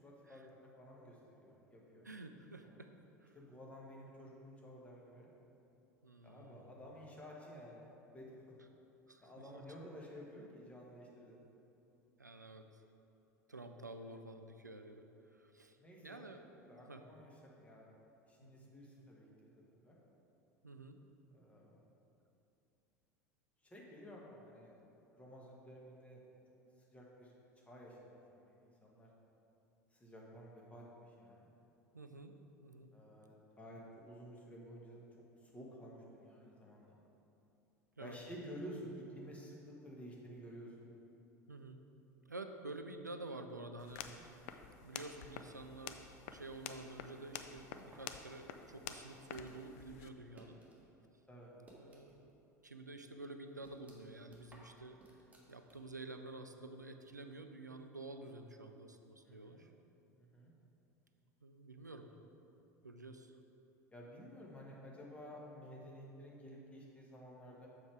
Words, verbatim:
Surat ifadesini falan gösteriyor, yapıyor. İşte bu adam benim çocuğumu çaldı derler. Hmm. Abi adam inşaatçı yani. Adam ne kadar şey yapıyor ki canlı işte de. Yani evet. Trump tabloları falan dikiyor öyle. Neyse. Yani. Aklıma geçen yani. İşin esprisi tabii ki de. Hı hı. Ee, şey geliyor aklıma yani. Ramazan döneminde sıcak bir çağ yaşadık. İnsanlar sıcaktan vefat etmiş yani. Hı hı. Ee, gayet uzun bir süre boyunca çok soğuk kalmış yani aynı zamanda. Ya evet. Şey görüyorsun, iklime sıklıkla değiştiğini görüyorsun. Hı hı. Evet, böyle bir iddia da var bu arada. Hani biliyorsun insanlar şey olmadan önce de işte birkaç kere çok soğuk biliniyor dünyada. Evet. Kimi de işte böyle bir iddiada bulunuyor. Yani bizim işte yaptığımız eylemler aslında bunu etkilemiyor. Dünyanın doğal düzeni şu anda ısınması diyorlar. Bilmiyorum. Göreceğiz. Ya bilmiyorum hani acaba medeniyetlerin gelip geçtiği zamanlarda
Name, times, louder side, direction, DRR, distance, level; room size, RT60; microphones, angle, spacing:
voice 1, 0.0-2.1 2.6-2.8 3.3-5.3 6.2-7.9 8.1-8.5 9.2-11.4 15.8-16.3 16.7-17.9 18.2-20.0 21.3-21.8 23.6-24.7 25.1-26.2 26.9-27.3 27.7-29.1 29.9-31.5 32.9-35.0 35.4-37.0 38.0-40.9 44.0-44.2 51.3-51.5 59.3-59.6 60.2-60.5 63.9-67.7, equal, 15° left, -3 dB, 1.5 m, -53 dB
voice 2, 2.0-2.9 3.2-3.4 6.0-6.7 9.1-9.6 12.2-12.8 13.5-16.5 16.9-17.0 18.4-19.1 20.6-21.0 31.9-32.4 32.6-32.9 38.0-38.2 41.5-41.8 42.2-50.6 51.8-52.3 52.6-55.2 55.5-59.7 61.4-62.1 62.8-63.4, right 2 dB, 90° right, 6 dB, 0.4 m, -50 dB
sound 1, 43.8-50.1, left 8 dB, 55° left, 0.4 m, -50 dB
sound 2, 47.8-50.9 51.2-52.4 52.7-52.8 53.2-56.1, right 1 dB, 15° right, 1.4 m, -63 dB
7.1 x 4.8 x 4.7 m, 2.9 s
figure-of-eight pair, 75°, 9 cm